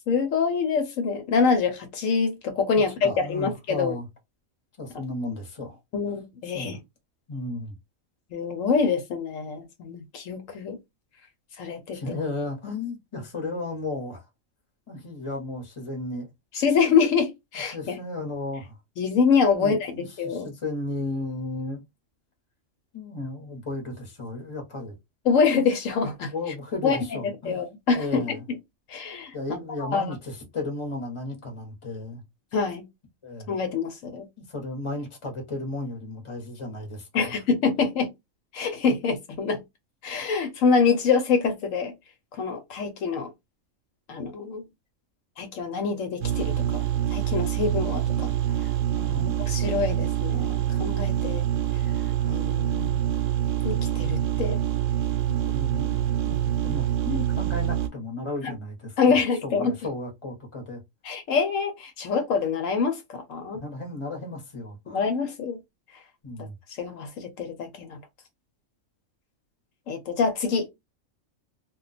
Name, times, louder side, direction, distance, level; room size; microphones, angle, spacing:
voice 1, 0.1-4.0 5.9-6.8 8.3-10.8 11.6-12.0 16.5-17.9 19.0-19.9 20.2-20.5 25.3-26.3 26.8-27.0 27.4-28.4 28.9-29.3 29.8-30.1 32.5-32.8 33.5-34.2 37.1-38.1 38.5-39.6 40.0-41.9 42.4-43.3 44.1-44.6 45.4-46.9 47.1-48.3 48.9-51.5 52.2-53.0 53.6-54.6 58.4-58.5 59.0-59.7 61.0-63.6 64.9-65.6 66.8-68.0 69.9-70.7, left 5 dB, 75° left, 1.0 m, -25 dB
voice 2, 3.0-4.1 4.8-5.8 6.5-6.8 7.3-7.7 11.9-14.2 14.9-16.3 17.7-18.8 19.5-21.8 22.9-25.0 26.3-27.6 27.9-28.4 29.3-32.2 33.2-33.5 34.4-37.4 49.1-49.5 55.3-60.8 63.5-65.1 66.2-66.5, left 2 dB, 25° left, 0.9 m, -34 dB
sound 1, 46.2-57.9, right 11 dB, 70° right, 0.9 m, -26 dB
2.4 x 2.2 x 3.9 m
omnidirectional pair, 1.4 m